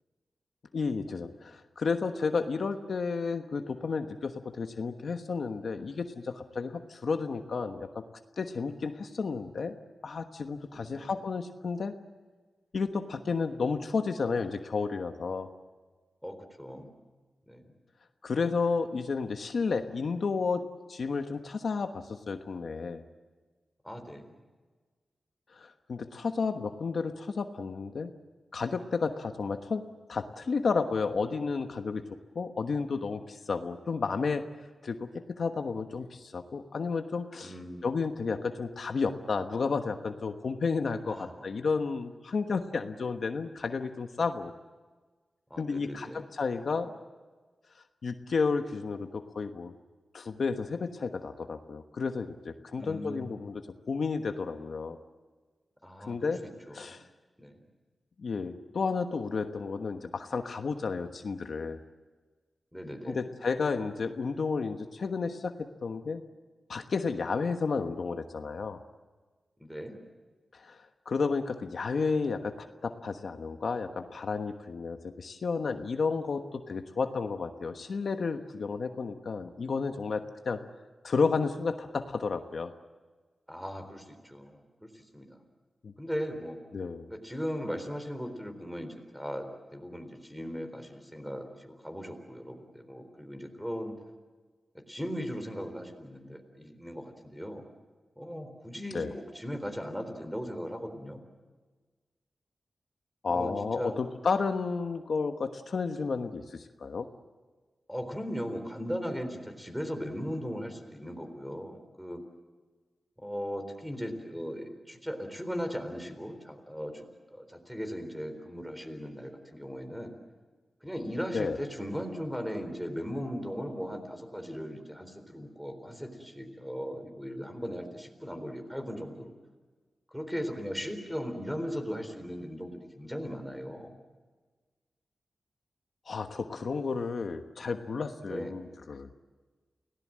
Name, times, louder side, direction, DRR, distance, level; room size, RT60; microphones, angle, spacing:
voice 1, 0.7-8.0 8.4-9.7 10.0-12.0 12.7-15.5 18.2-23.0 25.5-28.1 28.5-32.1 32.3-34.4 34.8-37.5 37.8-44.5 45.6-46.9 48.0-49.7 50.1-55.0 56.1-56.4 56.7-57.0 58.2-61.8 63.1-66.2 66.7-68.8 70.5-70.8 71.0-80.6 81.0-82.7 85.8-85.9 86.7-87.1 98.9-99.1 103.2-107.1 121.3-121.6 136.1-139.1, left 4 dB, 70° left, 6 dB, 1.2 m, -32 dB
voice 2, 10.7-11.1 16.2-16.9 17.5-17.7 23.8-24.3 37.4-37.9 41.1-41.5 45.5-46.2 52.7-53.4 55.8-57.0 57.4-57.6 62.7-63.2 69.6-70.0 83.5-85.4 86.0-86.6 87.1-93.9 94.7-97.6 98.2-101.2 103.3-104.0 107.9-112.2 113.2-120.1 120.8-129.3 130.1-133.9 138.2-138.5, equal, ahead, 6 dB, 4.0 m, -38 dB
29.5 x 18.0 x 7.6 m, 1.4 s
wide cardioid pair, 100°, 0 cm